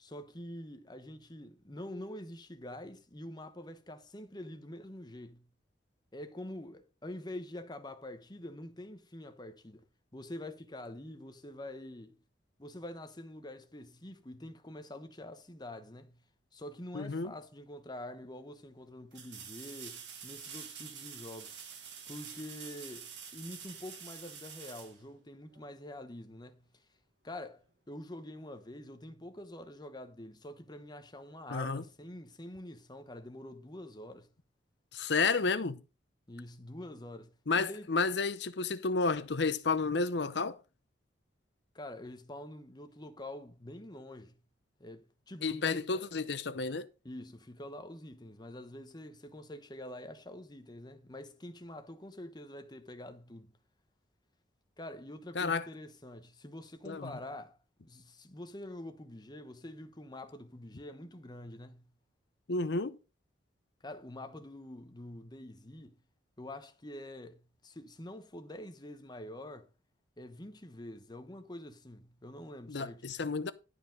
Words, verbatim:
Só que a gente não não existe gás e o mapa vai ficar sempre ali do mesmo jeito. É como, ao invés de acabar a partida, não tem fim a partida. Você vai ficar ali, você vai você vai nascer num lugar específico e tem que começar a lutear as cidades, né? Só que não é Uhum. fácil de encontrar arma igual você encontra no P U B G, nesses outros tipos de jogos. Porque imita um pouco mais a vida real. O jogo tem muito mais realismo, né? Cara, eu joguei uma vez, eu tenho poucas horas jogadas dele. Só que pra mim achar uma arma Aham. sem, sem munição, cara, demorou duas horas. Sério mesmo? Isso, duas horas. E Mas, aí, mas aí, tipo, se tu morre, tu respawna no mesmo local? cara, eu spawno em outro local bem longe. É, tipo, E perde todos os itens também, né? isso, fica lá os itens. Mas às vezes você, você consegue chegar lá e achar os itens, né? Mas quem te matou com certeza vai ter pegado tudo. Cara, e outra coisa Caraca. interessante, se você Aham. comparar, se você já jogou P U B G, você viu que o mapa do P U B G é muito grande, né? Uhum. Cara, o mapa do, do DayZ, eu acho que é, se, se não for dez vezes maior, é vinte vezes, é alguma coisa assim. Eu não lembro Dá- certinho. Isso é muito da...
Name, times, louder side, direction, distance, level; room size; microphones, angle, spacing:
voice 1, 0.0-5.5 6.1-9.8 10.1-12.2 12.6-16.2 16.5-21.5 22.1-26.6 27.2-34.3 36.3-37.9 41.7-44.4 44.8-46.0 47.0-53.6 54.8-57.6 57.8-61.8 63.8-66.0 66.4-69.7 70.2-73.1, left 1 dB, 25° left, 1.0 m, -46 dB
voice 2, 16.9-17.3 31.5-31.8 34.9-35.8 37.5-40.6 45.4-46.9 55.4-55.7 56.9-57.1 62.5-63.0 72.7-73.5, left 4 dB, 65° left, 0.8 m, -31 dB
industrial welding long, 17.7-17.8 19.1-25.7 28.6-28.7, right 7 dB, 70° right, 2.0 m, -47 dB
11.5 x 5.1 x 5.1 m
head